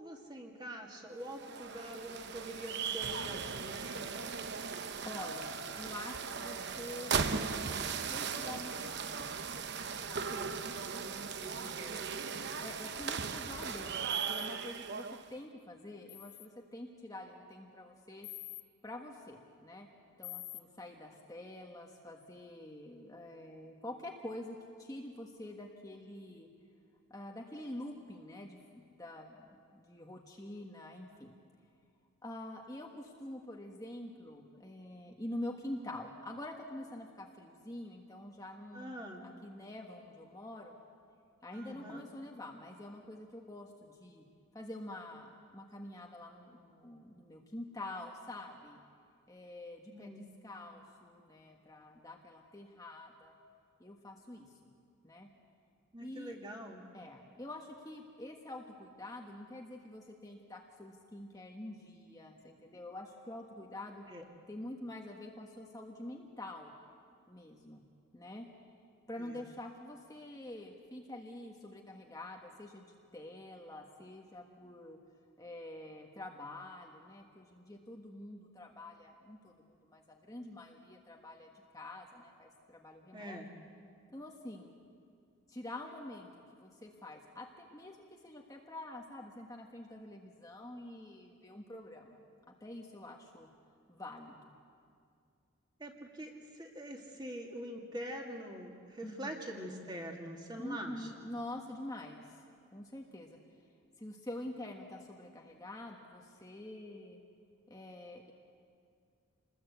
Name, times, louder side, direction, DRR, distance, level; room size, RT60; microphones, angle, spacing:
voice 1, 0.0-4.2 10.3-10.5 38.7-39.2 41.5-42.0 49.9-50.3 55.9-56.8 64.1-64.2 69.2-69.4 83.1-83.5 95.8-101.2, equal, 20° right, 1 dB, 2.4 m, -44 dB
sound 1, 1.2-15.3, right 5 dB, 50° right, 0.9 m, -38 dB
voice 2, 5.0-9.7 10.1-10.4 11.0-12.1 12.6-18.3 18.8-19.9 20.2-26.5 27.1-31.3 32.2-39.0 39.4-40.8 41.4-44.2 44.5-48.8 49.3-53.4 53.8-54.7 55.0-55.3 56.0-56.4 56.9-64.0 64.5-66.7 67.3-67.8 68.1-68.5 69.1-75.0 75.4-83.4 84.1-84.7 85.5-86.3 86.6-92.2 92.6-93.5 93.9-94.5 99.0-99.3 100.6-102.4 102.7-103.4 104.0-107.2 107.7-108.3, left 1 dB, 15° left, 0 dB, 1.4 m, -47 dB
sound 2, 14.1-14.5 16.1-16.5 18.2-18.6 20.2-20.6, left 15 dB, 70° left, 0.8 m, -46 dB
28.0 x 20.5 x 8.2 m, 2.3 s
head